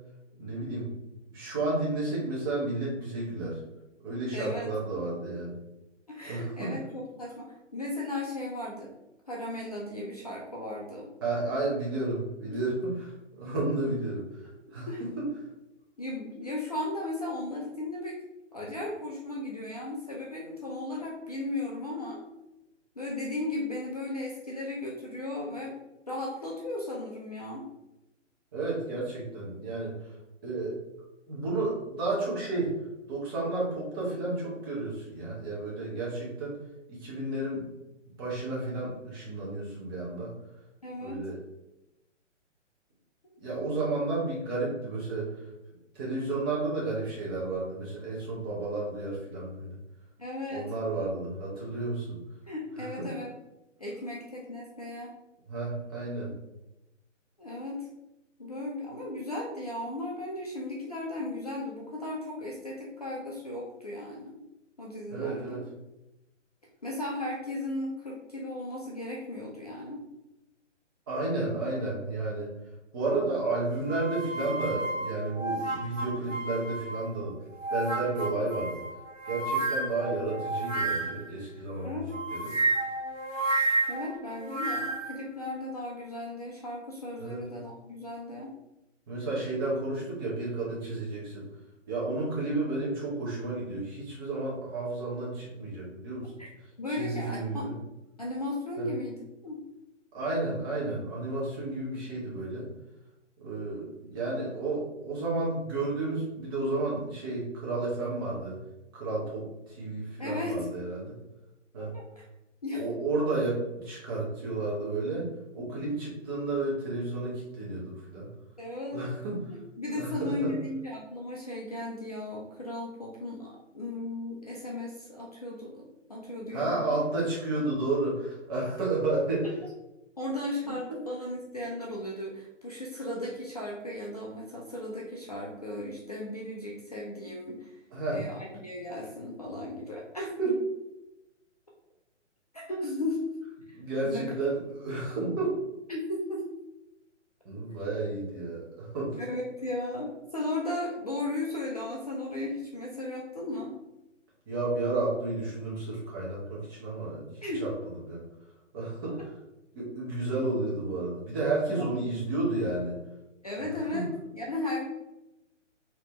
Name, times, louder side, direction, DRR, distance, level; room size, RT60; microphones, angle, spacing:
voice 1, 0.4-0.9 1.3-3.6 4.0-5.6 6.3-6.7 11.2-14.2 14.7-14.9 15.2-15.3 28.5-29.9 30.4-30.7 31.3-32.7 33.1-36.5 36.9-37.6 38.2-40.3 41.0-41.4 43.4-45.3 45.9-49.7 50.5-52.2 53.0-53.1 55.5-56.3 65.1-65.6 71.1-72.5 72.9-77.3 77.7-78.8 79.3-82.0 82.3-82.5 87.2-87.4 89.1-91.5 91.9-96.3 96.9-97.7 98.8-98.9 100.1-102.7 103.4-108.6 108.9-111.1 111.7-111.9 112.7-118.3 118.9-119.5 120.0-120.5 126.5-129.5 130.6-130.7 137.9-138.2 140.4-140.6 143.7-145.6 147.4-149.2 154.5-157.3 157.6-157.7 158.1-158.2 158.7-159.2 159.7-163.0 163.6-163.7 163.9-164.1, right 2 dB, 20° right, -5 dB, 0.9 m, -32 dB
voice 2, 4.3-4.7 6.1-8.9 9.3-11.1 12.5-12.6 14.9-15.0 16.0-18.2 18.5-22.2 23.0-25.8 26.1-27.7 40.8-41.3 50.2-50.7 52.5-53.3 53.8-55.1 57.4-57.9 58.4-64.4 64.8-65.6 66.8-70.1 81.8-82.2 83.9-88.5 96.4-96.5 96.8-97.6 98.2-99.6 110.2-110.6 111.9-112.2 112.6-112.8 118.6-119.1 119.5-127.0 130.2-137.8 138.1-140.3 142.5-143.2 143.7-144.3 145.9-146.4 149.2-153.8 157.4-157.6 162.0-162.2 163.4-164.8, left 2 dB, 35° left, -3 dB, 0.4 m, -36 dB
sound 1, 73.9-77.2 77.6-81.3 82.1-85.2, right 2 dB, 90° right, 1.2 m, -31 dB
4.1 x 2.9 x 3.0 m, 0.94 s
figure-of-eight pair, 135°, 37 cm